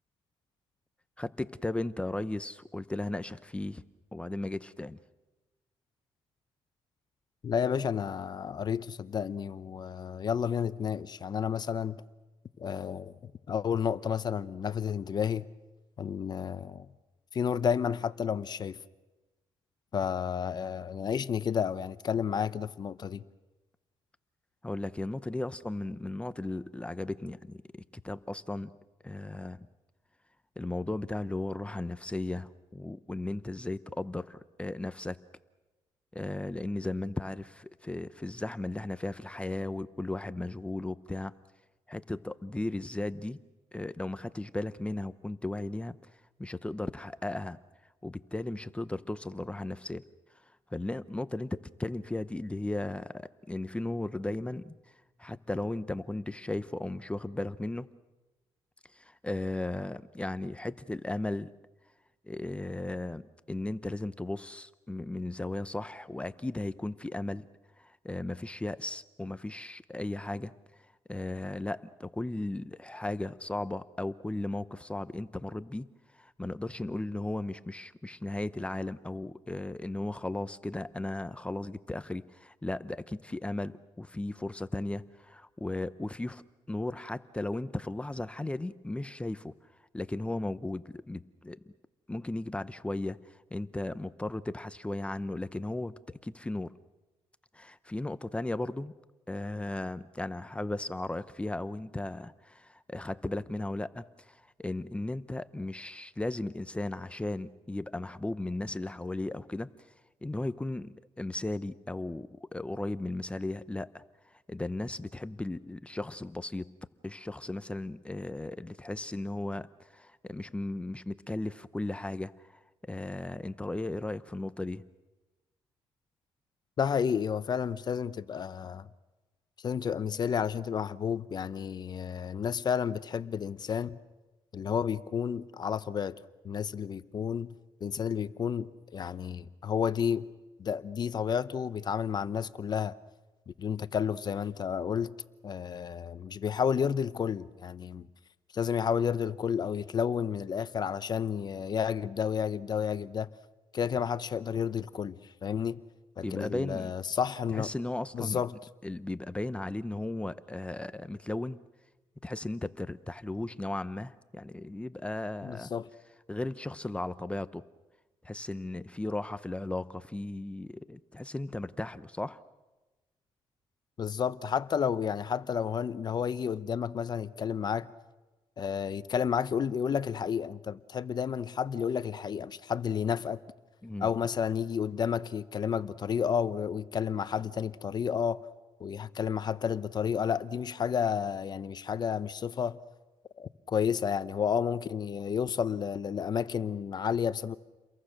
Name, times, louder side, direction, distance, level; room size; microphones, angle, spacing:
voice 1, 1.2-3.8 4.1-5.0 24.6-28.7 29.0-29.7 30.6-35.2 36.1-41.4 41.9-43.4 43.7-46.0 46.4-47.6 48.0-50.0 50.3-50.4 50.7-54.8 55.2-57.9 58.9-61.5 62.2-67.5 67.8-70.5 70.8-75.9 76.1-86.4 86.7-89.5 89.9-91.7 92.1-96.7 97.5-98.9 99.3-109.9 110.2-116.7 117.0-124.8 156.2-156.9 157.5-158.4 158.8-161.6 162.2-165.7 166.3-167.6 168.2-172.4 183.8-184.1, left 2 dB, 10° left, 0.8 m, -36 dB
voice 2, 7.4-12.0 12.6-15.5 16.0-16.9 17.3-18.8 19.9-23.2 126.8-128.9 129.6-134.0 134.5-136.2 136.4-137.5 137.8-140.3 140.6-142.9 143.5-145.1 145.4-148.1 148.5-153.3 153.7-155.8 156.2-157.7 158.1-158.5 165.4-165.9 174.0-177.9 178.6-183.4 184.0-188.4 188.8-192.8 193.4-197.6, left 7 dB, 45° left, 0.9 m, -31 dB
30.0 x 22.5 x 6.6 m
cardioid pair, 100°, 10 cm